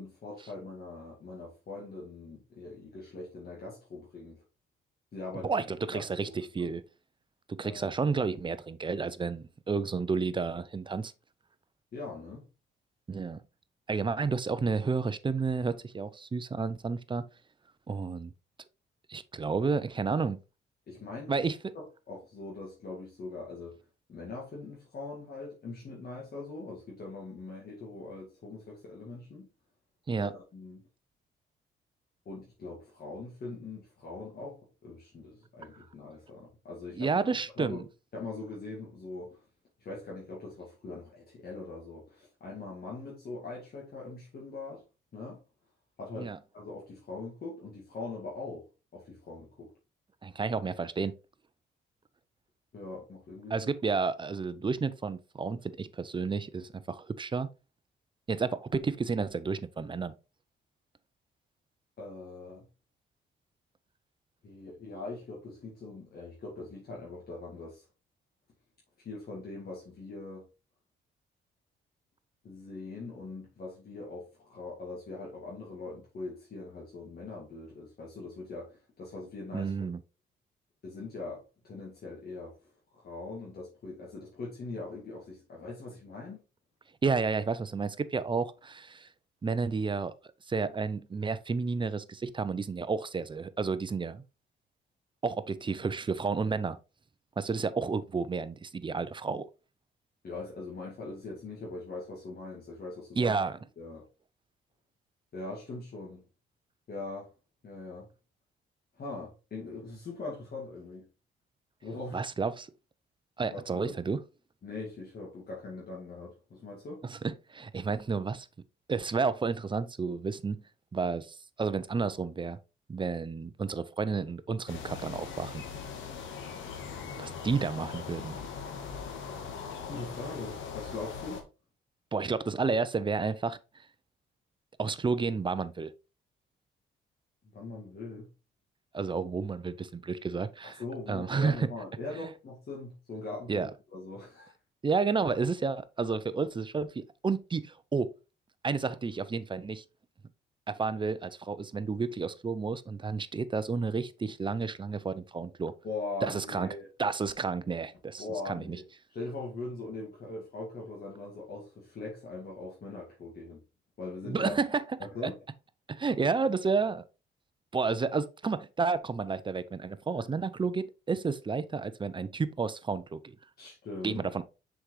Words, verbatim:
einen Vorteil meiner, meiner Freundin ihr, ihr Geschlecht in der Gastro bringt. Sie arbeitet Boah, ich in glaube, du der kriegst da richtig Gastro. viel. Du kriegst da Ja. schon, glaube ich, mehr Trinkgeld, als wenn irgend so ein Dulli da hintanzt. Ja, ne? Ja. Allgemein, du hast ja auch eine höhere Stimme, hört sich ja auch süßer an, sanfter. Und ich glaube, keine Ahnung, Ich meine, weil das ich ist finde, doch auch so, dass, glaube ich, sogar, also Männer finden Frauen halt im Schnitt nicer so. Es gibt ja noch mehr hetero als homosexuelle Menschen. ja, Ähm, und ich glaube, Frauen finden Frauen auch im Schnitt eigentlich nicer. Also ich habe ja, das also, stimmt. ich hab mal so gesehen, so, ich weiß gar nicht, ich glaube, das war früher noch R T L oder so. Einmal ein Mann mit so Eye-Tracker im Schwimmbad, ne? Hat halt Ja, also auf die Frauen geguckt und die Frauen aber auch auf die Frauen geguckt. dann kann ich auch mehr verstehen. Ja, noch irgendwie Also es gibt ja, also der Durchschnitt von Frauen, finde ich persönlich, ist einfach hübscher. Jetzt einfach objektiv gesehen als der Durchschnitt von Männern. Äh, ja, ich glaube, das liegt so, ja, ich glaube, das liegt halt einfach daran, dass viel von dem, was wir sehen und was wir auf Frau, was wir halt auf andere Leuten projizieren, halt so ein Männerbild ist. Weißt du, das wird ja, das, was wir nice finden, Hm, sind ja tendenziell eher Frauen und das, proji- also das projizieren die ja auch irgendwie auf sich. Weißt du, was ich meine? Ja, ja, ja, ich weiß, was du meinst. Es gibt ja auch Männer, die ja sehr ein mehr feminineres Gesicht haben und die sind ja auch sehr, sehr, also die sind ja auch objektiv hübsch für Frauen und Männer. Weißt du, das ist ja auch irgendwo mehr das Ideal der Frau. Ja, ist- also mein Fall ist es jetzt nicht, aber ich weiß, was du meinst. Ich weiß, was du sagen Ja, willst. Ja, ja, stimmt schon. Ja, ja, ja. Ha, in, das ist super interessant irgendwie. Worauf? was glaubst du? Ah, ja, Was sorry, meinst sag du? Nee, ich, ich habe gar keinen Gedanken gehabt. Was meinst du? Ich meinte nur, was, es wäre auch voll interessant zu wissen, was, also wenn es andersrum wäre, wenn unsere Freundinnen in unseren Körpern aufwachen, was die da machen würden. Gute Frage. Was glaubst du? Boah, ich glaube, das allererste wäre einfach aufs Klo gehen, wann man will. Wann man will. Also auch wo man will, bisschen blöd gesagt. Ach so, Ähm, wo, ja, nochmal. Ja, doch, macht Sinn. So ein Gartentoilette ja. oder so. Ja, genau, weil es ist ja, also für uns ist es schon viel. Und die, oh, eine Sache, die ich auf jeden Fall nicht erfahren will als Frau, ist, wenn du wirklich aufs Klo musst und dann steht da so eine richtig lange Schlange vor dem Frauenklo. Das Boah, ist krank. nee. Das ist krank. Nee, das, das kann Boah, ich nee. nicht. Stell dir vor, wir würden so in dem Kö- Frauenkörper sein, dann so aus Reflex einfach aufs Männerklo gehen. Weil wir sind ja, weißt du? Ja, das wäre. Boah, also, also, guck mal, da kommt man leichter weg. Wenn eine Frau aus Männerklo geht, ist es leichter, als wenn ein Typ aus Frauenklo geht. Gehe ich mal Stimmt. davon.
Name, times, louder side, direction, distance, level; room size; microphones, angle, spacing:
voice 1, 0.0-4.4 5.1-5.5 5.9-6.3 6.6-6.7 7.6-7.9 11.9-12.4 20.9-21.3 21.7-23.8 24.1-29.5 30.2-30.8 32.3-37.8 38.1-39.4 39.8-44.8 45.1-45.4 46.0-48.6 48.9-49.7 52.7-53.7 62.0-62.7 64.4-67.8 69.0-70.5 72.4-79.9 80.8-82.5 83.0-86.4 100.2-103.4 103.8-104.1 105.3-106.2 106.9-107.3 107.6-108.1 109.0-111.1 111.8-112.2 113.5-113.9 114.6-117.0 129.9-131.4 137.5-138.3 140.6-144.5 155.8-156.9 158.2-158.9 159.1-163.6 164.0-164.6 165.0-165.4 173.6-174.3, left 3 dB, 50° left, 2.1 m, -41 dB
voice 2, 5.4-6.8 7.5-11.1 13.1-13.4 13.9-17.3 17.9-18.3 19.1-20.4 21.3-21.7 30.1-30.3 37.0-37.8 46.1-46.4 50.2-51.1 53.5-57.5 58.3-60.1 79.5-80.0 87.0-89.1 89.4-90.1 90.5-94.2 95.2-96.8 97.4-99.5 103.1-103.6 112.1-112.7 113.4-114.2 117.0-118.5 118.9-120.6 120.9-122.6 122.9-125.6 127.1-128.4 132.1-133.6 134.8-135.9 138.9-140.8 141.1-141.7 143.5-143.7 144.8-148.1 148.6-149.8 150.7-155.7 156.2-156.7 157.0-158.8 164.2-164.8 165.2-165.3 165.9-167.0 167.7-173.3 174.0-174.4, right 4 dB, 25° right, 0.6 m, -31 dB
sound 1, 124.7-131.4, left 6 dB, 80° left, 1.4 m, -40 dB
6.2 x 4.9 x 3.2 m
cardioid pair, 90°, 20 cm